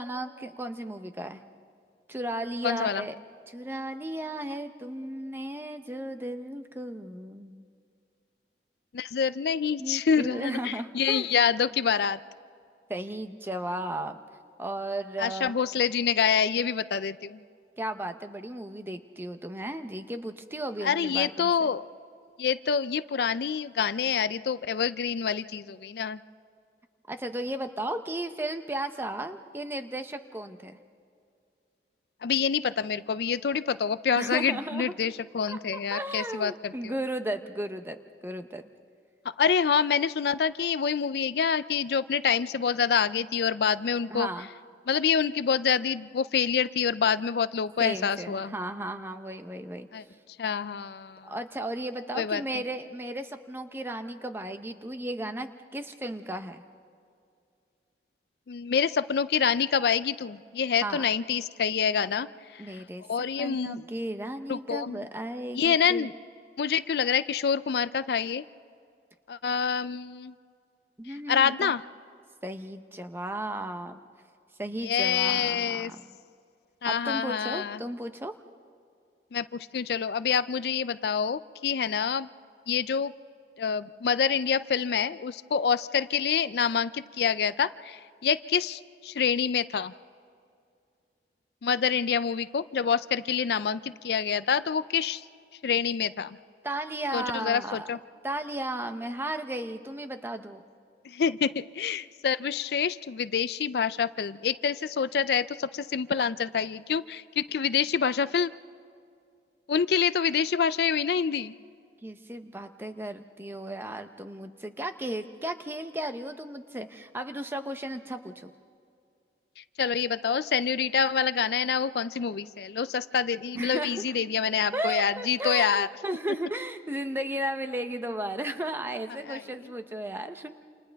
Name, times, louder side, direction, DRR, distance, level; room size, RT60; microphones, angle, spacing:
voice 1, 0.0-1.4 2.1-3.1 3.5-7.6 9.8-11.3 12.9-14.2 14.6-15.6 17.8-21.7 27.1-30.8 34.2-34.9 35.5-38.0 38.2-38.6 44.1-44.5 47.8-49.9 51.2-56.6 60.8-61.1 62.6-63.1 63.4-66.1 71.0-71.7 72.4-74.0 74.6-76.0 76.9-78.3 96.6-97.9 98.2-100.7 112.0-118.5 123.5-123.9 124.7-130.5, right 1 dB, 15° right, 7 dB, 0.7 m, -35 dB
voice 2, 2.6-3.0 8.9-12.2 15.2-17.4 20.8-21.8 22.4-26.2 32.2-36.9 39.2-44.3 44.9-48.5 49.9-50.0 50.4-51.3 52.1-52.4 58.5-62.8 63.1-63.8 64.5-65.1 65.5-66.1 66.6-68.4 69.3-70.3 71.1-71.8 74.8-75.9 76.8-77.8 79.3-82.3 82.7-83.1 83.6-89.9 91.6-95.3 95.6-96.4 97.1-98.0 101.0-108.5 109.7-111.5 119.6-125.9 129.3-129.4, left 7 dB, 65° left, 15 dB, 0.4 m, -27 dB
28.5 x 27.5 x 3.5 m, 2.4 s
head